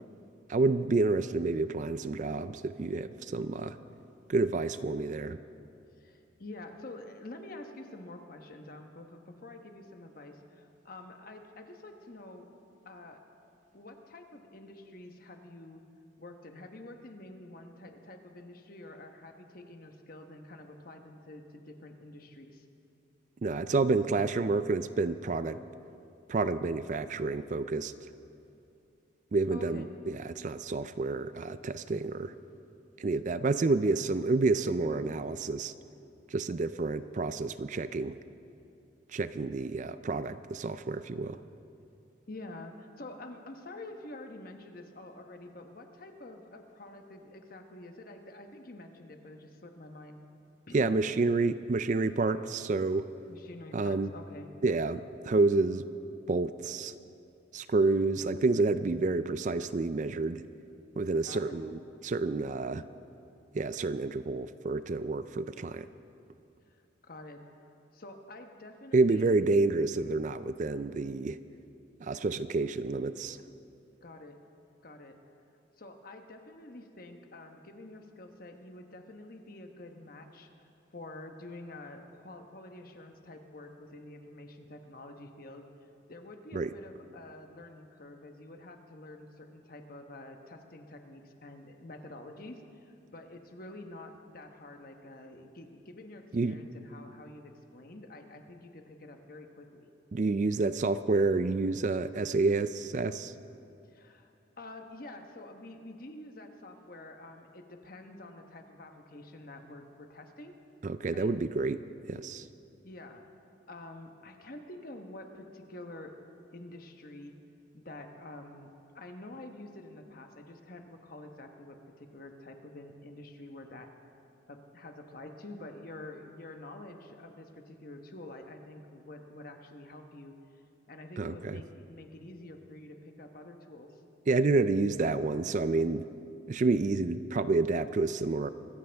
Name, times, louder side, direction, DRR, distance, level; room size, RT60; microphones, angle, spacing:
voice 1, 0.5-3.8 4.3-5.4 23.4-25.6 26.3-27.9 29.3-32.3 33.0-35.7 36.3-38.2 39.1-41.4 50.7-53.1 53.7-54.1 54.6-55.9 56.3-56.9 57.5-60.4 61.0-62.8 63.5-65.9 68.9-71.4 72.0-73.4 86.5-86.7 96.3-96.6 100.1-103.3 110.8-112.5 131.2-131.6 134.3-136.1 136.5-138.5, right 3 dB, 40° right, 13 dB, 0.4 m, -29 dB
voice 2, 6.0-12.5 12.8-13.2 13.7-15.8 16.2-22.6 29.5-29.9 42.3-50.2 50.7-50.9 53.3-54.5 61.2-61.5 66.7-67.5 67.9-69.2 74.0-74.4 74.8-75.2 75.8-85.7 86.1-99.9 103.9-104.3 104.6-110.5 111.1-111.3 112.8-113.3 113.7-116.2 116.5-117.4 117.7-123.9 124.5-134.0, left 2 dB, 45° left, 5 dB, 1.1 m, -48 dB
24.5 x 14.0 x 3.5 m, 2.6 s
head